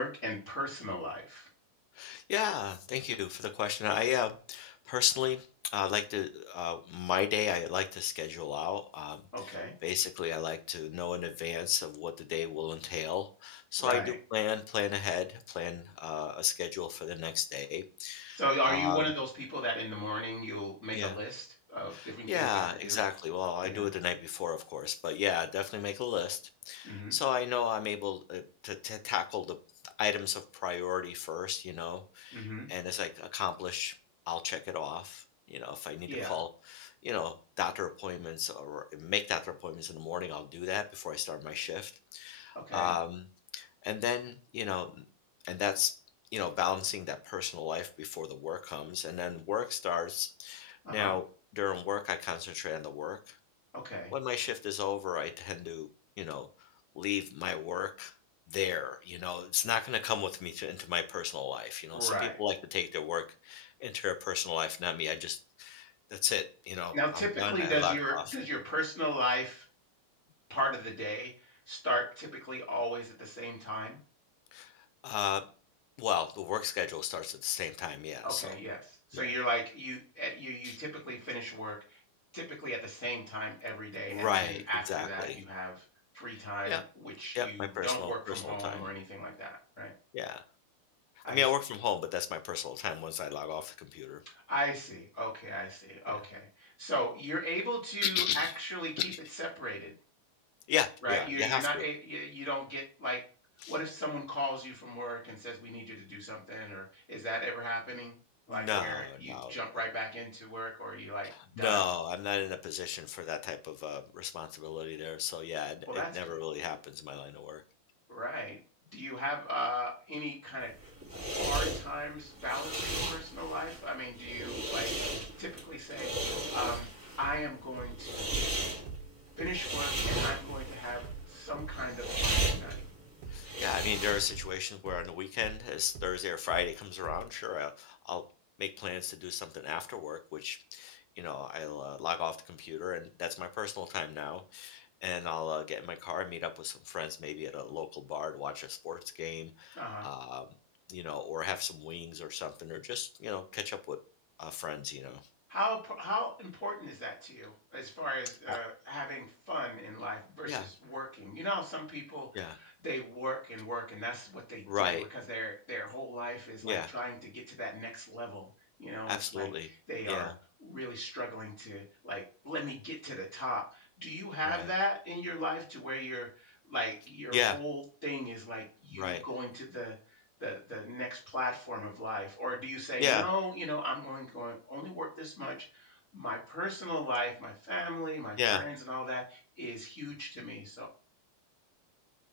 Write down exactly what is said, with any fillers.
work and personal life? Yeah, thank you for the question. I uh, personally uh, like to uh, my day. I like to schedule out. Um, Okay. basically, I like to know in advance of what the day will entail. So I do Right. plan, plan ahead, plan uh, a schedule for the next day. So are you one of Um, those people that in the morning you'll make a yeah, list of different things you have yeah, to do? exactly. Well, I do Yeah. it the night before, of course, but yeah, definitely make a list. Mhm. So I know I'm able uh, to, to tackle the items of priority first. You know, Mhm. and it's like accomplish, I'll check it off. You know, if I need to Yeah. call, you know, doctor appointments or make doctor appointments in the morning, I'll do that before I start my shift. Okay. Um, and then, you know, and that's, you know, balancing that personal life before the work comes. And then work starts. Uh-huh. Now, during work, I concentrate on the work. Okay. When my shift is over, I tend to, you know, leave my work there. You know, it's not going to come with me to, into my personal life. You know, some Right. people like to take their work into their personal life, not me. I just, that's it. You know, Now I'm done. typically I does log your off. does your personal life part of the day start typically always at the same time? Uh, well, the work schedule starts at the same time. Yeah. Okay, So, yes. So yeah. you're like you eh, you you typically finish work typically at the same time every day, and then Right. after that Exactly. you have free time, Yep. which Yep. My you don't personal, work from personal home time. or anything like that, right? Yeah. I I mean, I work from see. home, but that's my personal time once I log off the computer. I see. Okay, I see. Yeah. Okay. So you're able to actually keep it separated, Yeah. right? Yeah. You You you're have not to. a you, you don't get like what if someone calls you from work and says we need you to do something, or is that ever happening? Like where No, you no, jump right back into work, or you like done? no. I'm not in a position for that type of uh, responsibility there. So yeah, it, Well, it that's never good. really happens in my line of work. Right. Do you have uh any kind of hard times balancing personal life? I mean, do you like typically say, um, I am going to finish work and I'm going to have some kind of fun tonight? Yeah, I mean, there are situations where on the weekend, as Thursday or Friday comes around, sure, I'll, I'll make plans to do something after work, which, you know, I'll uh, log off the computer, and that's my personal time now. And I'll uh, get in my car and meet up with some friends, maybe at a local bar to watch a sports game, Uh-huh. um, you know, or have some wings or something, or just, you know, catch up with uh, friends, you know. How po- how important is that to you as far as Uh, uh, having fun in life yeah, versus working? You know, how some people yeah, they work and work and that's what they do right. because their their whole life is like Yeah, trying to get to that next level. You know, it's like absolutely. they Yeah, are really struggling to like let me get to the top. Do you have right. that in your life to where you're like your Yeah, whole thing is like you right. going to the the the next platform of life, or do you say Yeah, no, you know, I'm going to only work this much, my personal life, my family, my yeah. friends and all that is huge to me, so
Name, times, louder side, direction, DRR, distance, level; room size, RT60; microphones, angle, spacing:
voice 1, 0.0-1.5 9.3-9.7 13.8-14.1 18.4-23.0 23.6-23.9 26.8-27.1 32.3-32.7 36.1-36.3 42.7-42.9 50.8-51.1 53.7-54.1 61.9-62.4 66.9-69.6 70.5-74.0 78.2-82.0 82.3-85.8 86.1-89.9 91.2-91.4 94.3-98.9 99.3-99.9 101.0-103.2 103.7-108.1 108.5-111.8 115.9-116.4 118.1-118.6 118.9-120.7 121.1-126.9 127.2-128.4 129.4-132.8 149.7-150.1 155.5-168.5 168.8-170.3 170.6-179.9 180.4-190.9, equal, 45° left, -5 dB, 1.0 m, -37 dB
voice 2, 2.0-5.5 5.7-19.1 20.9-21.2 21.9-26.4 26.7-29.6 30.0-34.0 34.3-43.3 43.5-45.1 45.4-45.9 46.3-51.2 51.5-53.4 54.1-55.9 56.2-56.7 57.0-58.1 58.5-68.2 74.5-75.5 76.0-78.5 79.1-79.3 80.7-80.8 84.1-85.4 86.3-86.8 87.3-88.8 90.1-90.4 91.2-94.2 98.0-98.5 99.1-99.2 100.7-101.8 103.6-103.7 108.5-109.5 111.3-117.6 133.3-138.2 138.6-150.5 150.9-154.0 154.4-155.2 158.5-158.6 160.5-160.7 162.4-162.6 164.7-165.1 166.6-166.9 169.1-169.7 170.0-170.3 174.5-174.7 177.3-177.6 178.9-179.2 183.0-183.3 188.4-188.6, left 11 dB, 80° left, 10 dB, 1.9 m, -34 dB
sound 1, 120.6-134.5, right 1 dB, 5° right, 2.1 m, -36 dB
sound 2, 126.1-132.9 133.2-137.5, right 5 dB, 80° right, 2.3 m, -44 dB
4.8 x 3.9 x 5.0 m, 0.38 s
omnidirectional pair, 3.6 m